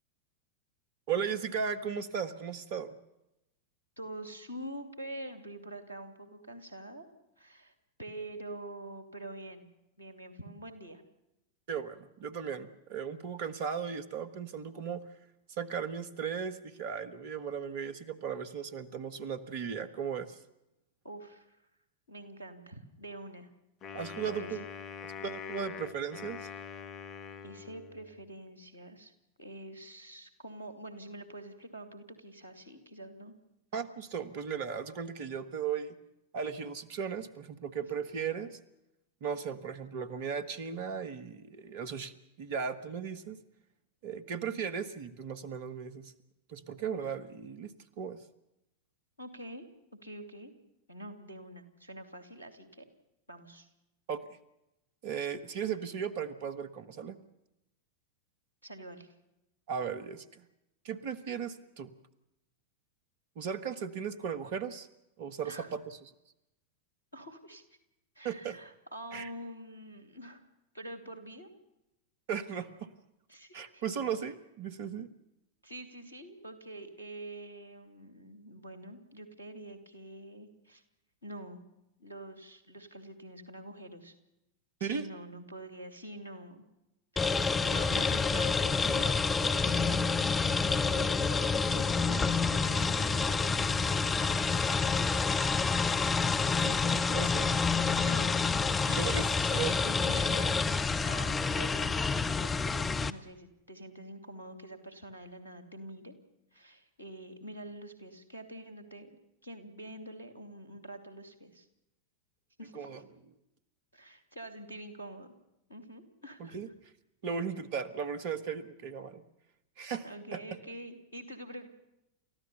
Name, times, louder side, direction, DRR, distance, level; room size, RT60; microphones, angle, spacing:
voice 1, 1.1-3.0 11.7-15.0 15.6-20.4 23.9-24.6 25.0-26.5 33.7-36.0 36.3-38.5 39.2-42.1 42.4-43.4 44.0-46.1 46.5-47.7 48.0-48.2 54.1-54.2 55.0-57.1 59.7-60.4 60.8-61.9 63.3-64.9 65.2-66.0 68.2-68.6 69.1-69.3 72.3-72.9 73.5-75.1 84.8-85.1 96.5-97.6 98.9-99.7 112.7-113.0 116.4-116.7 117.2-119.2 119.8-120.1 120.3-120.4, right 7 dB, 50° right, 11 dB, 1.5 m, -36 dB
voice 2, 4.0-7.1 7.4-7.7 8.0-9.7 10.0-11.0 21.0-21.6 22.1-23.5 24.2-24.6 27.4-29.1 29.4-33.3 37.9-38.1 39.3-39.4 47.0-47.2 49.2-49.7 50.0-50.5 50.9-52.8 53.3-53.7 58.6-59.1 65.4-65.7 67.1-67.6 68.2-70.4 70.7-71.5 73.3-73.8 75.6-80.8 81.2-81.6 82.0-84.1 84.8-86.6 87.1-95.0 97.9-98.3 98.9-106.1 106.5-109.1 109.4-111.7 112.6-113.0 113.9-115.3 115.7-116.6 120.0-121.7, right 1 dB, 85° left, 7 dB, 2.6 m, -46 dB
Wind instrument woodwind instrument, 23.8-28.3, left 7 dB, 35° left, 1.1 m, -44 dB
sound 1, 87.2-103.1, left 4 dB, 15° left, 0.9 m, -28 dB
29.5 x 14.0 x 7.1 m, 0.90 s
figure-of-eight pair, 90°, 0 cm